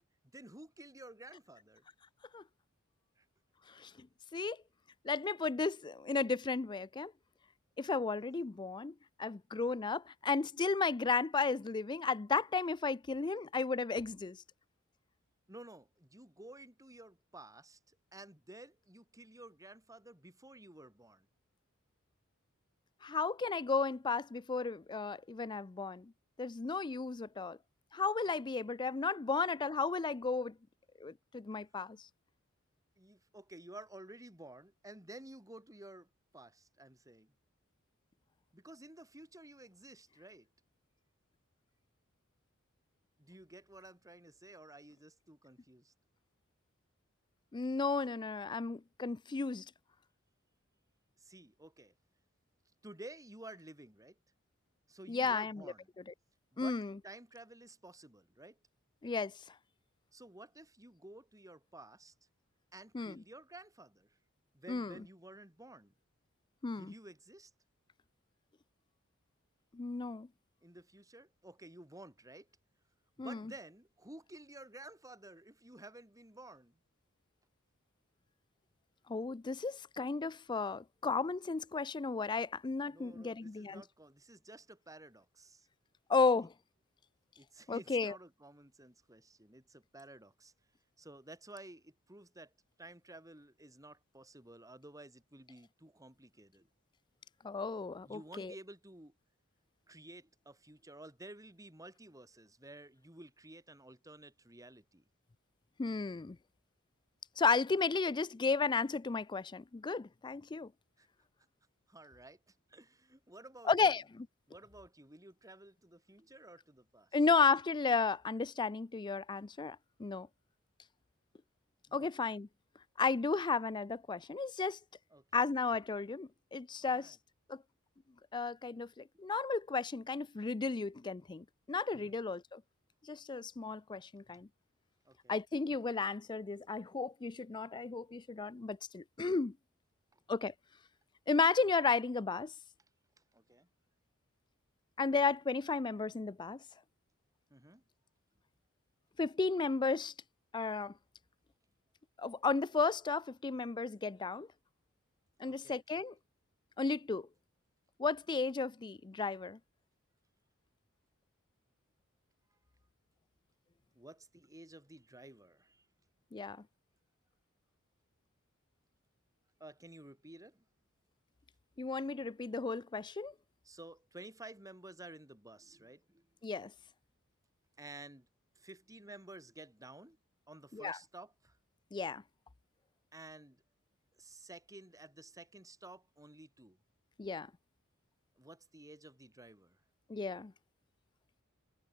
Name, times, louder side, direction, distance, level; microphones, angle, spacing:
voice 1, 0.3-1.8 3.2-3.3 15.5-21.3 28.2-28.3 33.0-37.3 38.5-40.5 43.2-45.9 51.2-51.9 52.8-54.2 54.9-55.9 56.5-56.8 57.0-58.6 60.1-62.1 62.7-64.2 64.5-65.9 66.7-67.5 70.6-72.5 73.2-76.8 82.9-85.7 86.3-86.5 87.4-90.5 91.0-92.5 92.8-96.7 98.1-99.1 99.9-105.0 111.0-111.1 111.9-114.0 114.5-117.2 121.9-122.1 125.1-125.2 126.8-127.2 131.9-132.2 135.0-135.3 140.1-140.2 143.3-143.7 147.5-147.8 155.5-155.8 163.9-165.9 169.6-170.6 173.6-176.3 177.8-178.3 178.5-180.2 180.5-181.6 183.1-183.6 184.2-186.8 188.4-189.8, right 2 dB, 15° right, 4.5 m, -53 dB
voice 2, 3.7-4.1 4.3-4.6 5.0-7.1 7.8-14.4 23.0-26.1 26.4-27.6 27.9-30.6 31.0-32.1 47.5-49.7 55.1-55.7 56.6-57.0 59.0-59.5 62.9-63.2 64.7-65.0 66.6-66.9 69.7-70.3 73.2-73.5 79.1-83.8 86.1-86.5 87.7-88.2 97.4-98.5 105.8-106.4 107.4-110.7 113.6-114.3 117.1-120.3 121.9-122.5 123.0-124.8 125.3-127.2 127.5-127.6 128.3-132.6 133.0-134.5 135.3-139.6 140.3-140.5 141.3-142.5 145.0-146.6 149.2-150.1 150.5-150.9 152.2-154.5 155.4-156.1 156.8-157.3 158.0-159.6 166.3-166.6 171.8-173.3 176.4-176.7 180.7-181.0 181.9-182.2 187.2-187.5 190.1-190.5, left 4 dB, 20° left, 0.4 m, -34 dB
head